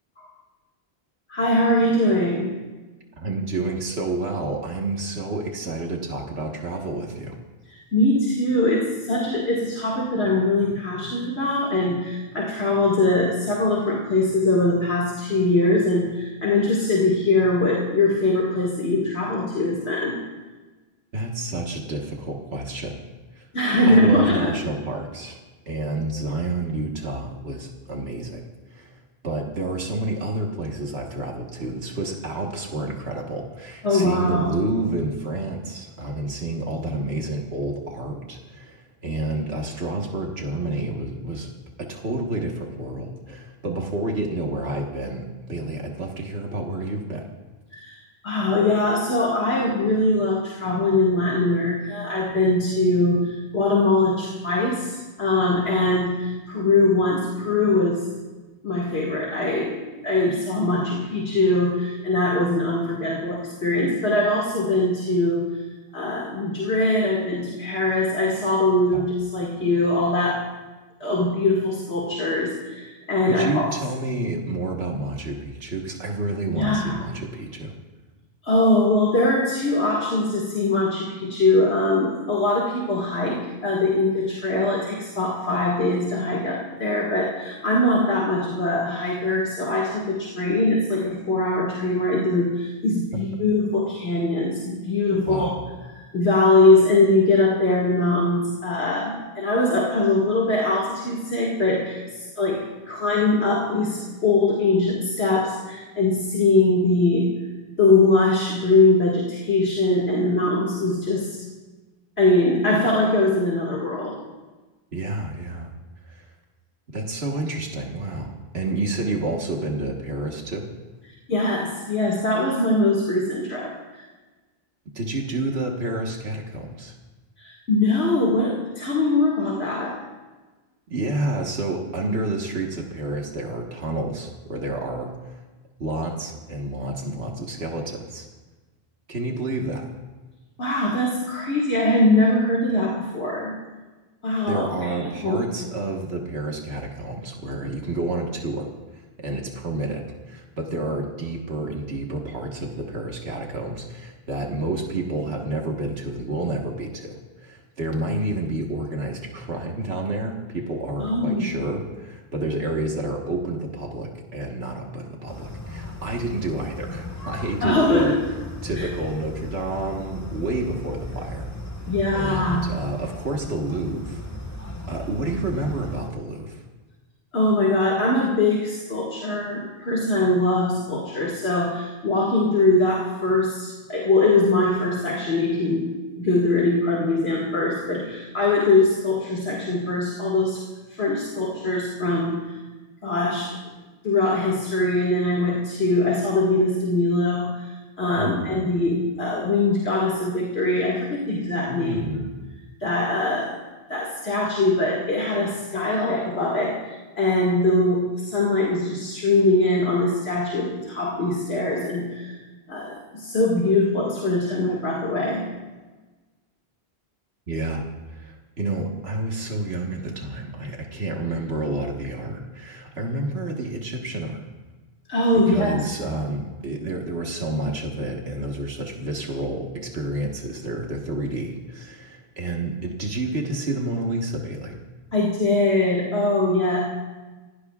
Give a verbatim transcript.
Hi, how are you doing? I'm doing so well. I'm so excited to talk about travel with you. Me too. It's such a it's a topic that I'm really passionate about, and I've traveled to several different places over the past two years, and I'm interested to hear what your favorite place that you've traveled to has been. That's such a difficult question. I love national parks, and Zion, Utah was amazing. But there are so many other places I've traveled to. The Swiss Alps were incredible. Oh, Seeing the wow. Louvre in France um, and seeing all that amazing old art. And uh, Strasbourg, Germany was, was a totally different world. But before we get into where I've been, Bailey, I'd love to hear about where you've been. Oh, yeah. So I really love traveling in Latin America. I've been to Guatemala twice, um, and Peru once. Peru was my favorite. I I saw Machu Picchu, and that was an unforgettable experience. But I've also been to uh, Madrid. I've been to Paris. I saw the Louvre just like you. All that, all the beautiful sculptures, and Could I've you also tell me more about Machu Picchu? Because I really want to see yeah. Machu Picchu. Oh, well, there are two options to see Machu Picchu. Um, a lot of people hike uh, the Inca Trail. It takes about five days to hike up there, but I'm not that much of a hiker, so I took a train. It's like a four-hour train ride through these beautiful canyons, beautiful Wow. valleys, and then you get up there in the mountains. Uh, and I was up, I was a little bit altitude sick, but s- like climbing up these old ancient steps and seeing the the lush green vegetation and the mountains was just, I mean, I felt like I was in another world. Yeah, yeah. That's so interesting. Wow. And you said you've also been to Paris too? Yes, yes, that was my most recent trip. Did you do the Paris catacombs? No, what, tell me more about that. Yeah, so under the streets of Paris, there are tunnels where there are lots and lots and lots of skeletons. Can you believe that? Wow, that's crazy. I had never heard of that before. There Wow, okay, are I can, parts of the Paris catacombs where you can go on a tour and it's permitted, but there are deeper and deeper parts of the Paris catacombs that most people have never been to and will never be to. There might even be organized crime down there. People aren't quite oh, sure, but there's areas that are open to the public and not open to the public. I didn't do either. I did the oh, typical Notre Dame way before the fire. And yeah. uh, of course, the Louvre. Uh, what do you remember about the Louvre? Oh my God, I'm a big sculpture person. I love sculpture. So walking through that first, well, it was my first section. You can go through any part of the museum first, but I went through the sculpture section first. All those French sculptures from, gosh, throughout history. And then I went to, I saw the Venus de Milo, um, and the uh, winged goddess of victory. I forget the exact name Mm. that uh, that statue, but it had a skylight above it, and the sunlight was just streaming in on the statue at the top of these stairs, and uh, so beautiful. It sort of took my breath away. Yeah. You know, I was so young at the time. I, I can't remember a lot of the art. I remember the Egyptian art Oh yes, because um, it, there there was so much of it, and those were such visceral experiences. They're they're three D. And did you get to see the Mona Lisa, Bailey? I did. Oh yeah,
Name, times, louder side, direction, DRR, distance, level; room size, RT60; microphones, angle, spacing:
voice 1, 1.3-2.5 7.9-20.2 23.5-24.6 33.8-34.5 47.7-48.0 48.2-58.0 58.6-59.8 60.0-65.5 65.9-70.5 71.0-73.7 76.5-77.0 78.4-95.5 96.1-107.3 107.8-111.4 112.2-114.2 121.3-124.0 127.4-130.0 140.6-143.5 144.2-144.9 145.2-145.5 161.0-161.5 167.6-168.1 168.7-168.9 171.9-172.7 177.3-185.9 186.2-190.6 191.0-192.5 193.0-193.6 194.0-202.0 202.8-203.5 203.9-212.4 212.7-215.5 225.1-225.9 235.1-236.8, left 2 dB, 85° left, -4 dB, 2.4 m, -22 dB
voice 2, 3.2-7.4 21.1-23.0 23.4-23.5 23.9-25.4 25.7-28.4 28.7-47.3 68.9-69.0 73.2-77.8 93.1-93.2 95.1-95.6 114.9-115.8 116.0-116.3 116.9-120.7 124.9-126.9 130.9-135.3 135.8-138.3 139.1-139.9 144.5-168.2 168.6-171.5 172.1-176.6 198.2-198.6 201.7-202.4 217.5-224.4 225.5-234.8, right 2 dB, 90° right, 1 dB, 1.8 m, -29 dB
sound 1, 165.3-176.1, left 1 dB, 15° left, 1.4 m, -36 dB
27.5 x 17.5 x 2.4 m, 1.2 s
omnidirectional pair, 1.0 m